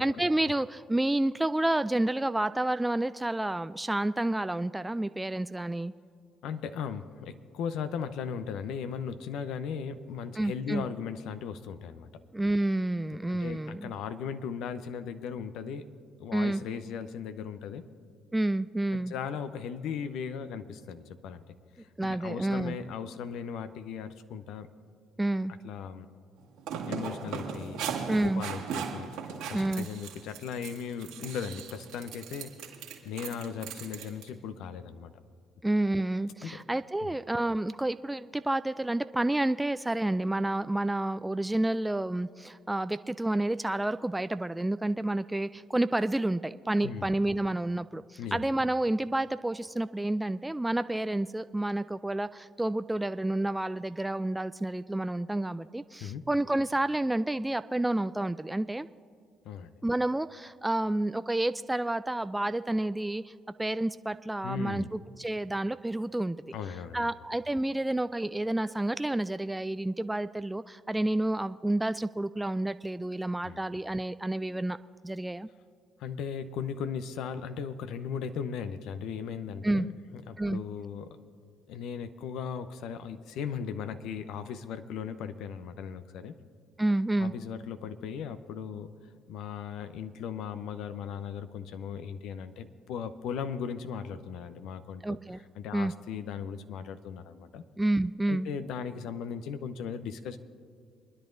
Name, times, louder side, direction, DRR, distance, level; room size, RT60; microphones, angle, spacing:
voice 1, 0.0-5.9 10.4-10.9 12.3-14.0 16.3-16.6 18.3-19.1 22.0-22.8 25.2-25.5 28.1-28.4 29.5-29.9 35.6-58.9 59.8-63.3 63.6-66.6 66.9-74.8 75.0-75.5 79.6-79.9 80.4-80.6 86.8-87.3 95.0-95.4 95.7-95.9 97.8-98.5, right 1 dB, 10° right, 12 dB, 0.3 m, -29 dB
voice 2, 6.4-12.1 13.3-15.9 16.2-17.9 18.9-21.4 21.8-24.7 25.6-26.1 26.9-27.8 28.2-32.6 33.0-35.1 36.4-36.6 37.0-37.1 46.8-47.2 48.2-48.5 56.0-56.2 59.4-59.7 64.4-64.9 66.5-67.1 73.4-73.6 76.0-79.9 80.3-81.2 81.7-86.3 87.2-88.9 89.3-95.2 95.5-97.6 98.3-100.4, left 7 dB, 70° left, 11 dB, 0.7 m, -37 dB
sound 1, 26.4-34.3, right 6 dB, 75° right, 1.8 m, -38 dB
28.0 x 10.5 x 2.6 m, 2.3 s
hypercardioid pair, 55°, 0 cm